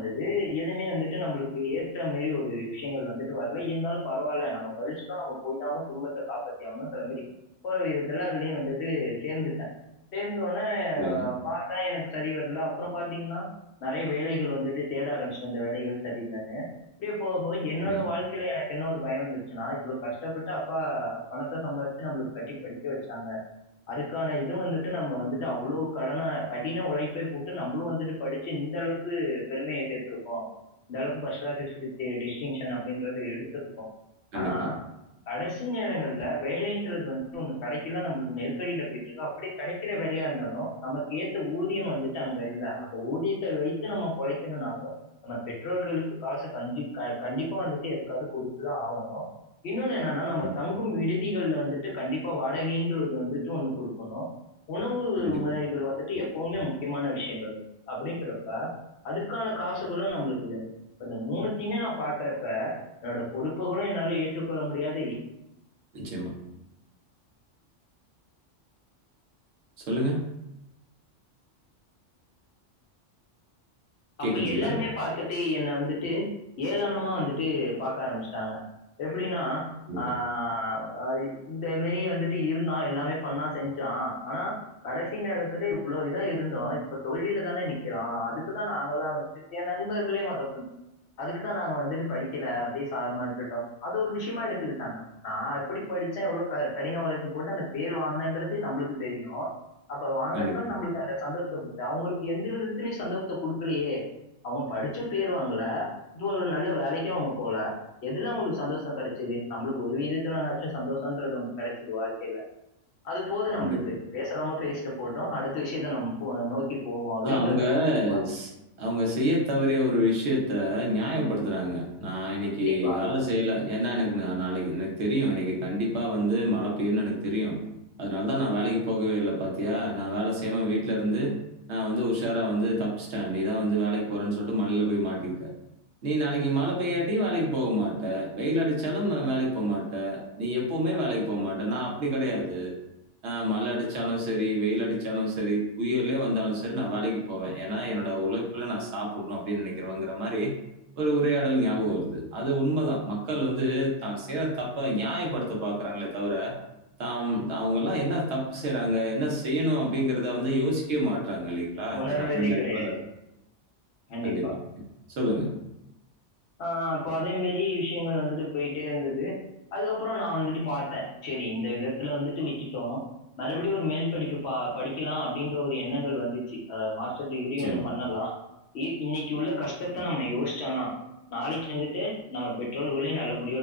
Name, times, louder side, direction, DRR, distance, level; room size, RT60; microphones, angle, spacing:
voice 1, 0.0-7.2 7.6-9.7 10.1-13.5 13.8-16.6 17.0-23.4 23.9-30.4 30.9-33.9 34.3-34.8 35.3-44.9 45.2-49.2 49.6-54.3 54.7-57.6 57.9-58.7 59.0-60.7 61.0-62.7 63.0-65.1 74.2-76.3 76.6-78.6 79.0-79.7 79.9-90.7 91.2-99.5 99.9-104.0 104.4-107.7 108.0-112.4 113.0-117.8 118.1-118.2 122.5-123.0 161.9-162.9 164.1-164.5 166.6-169.4 169.7-173.0 173.4-178.3 178.7-180.9 181.3-183.6, left 1 dB, 65° left, -2 dB, 0.9 m, -31 dB
voice 2, 11.0-11.3 17.8-18.1 34.3-34.7 50.3-50.5 55.2-55.4 65.9-66.3 69.9-70.3 74.2-74.8 79.9-80.1 100.3-100.6 113.6-113.8 117.2-118.5 118.8-127.6 128.0-131.4 131.7-135.5 136.0-142.7 143.2-150.6 151.0-156.5 157.0-163.0 164.2-164.5 165.2-165.5 177.6-177.8, equal, 70° right, -2 dB, 0.9 m, -28 dB
2.7 x 2.1 x 2.3 m, 0.89 s
omnidirectional pair, 1.3 m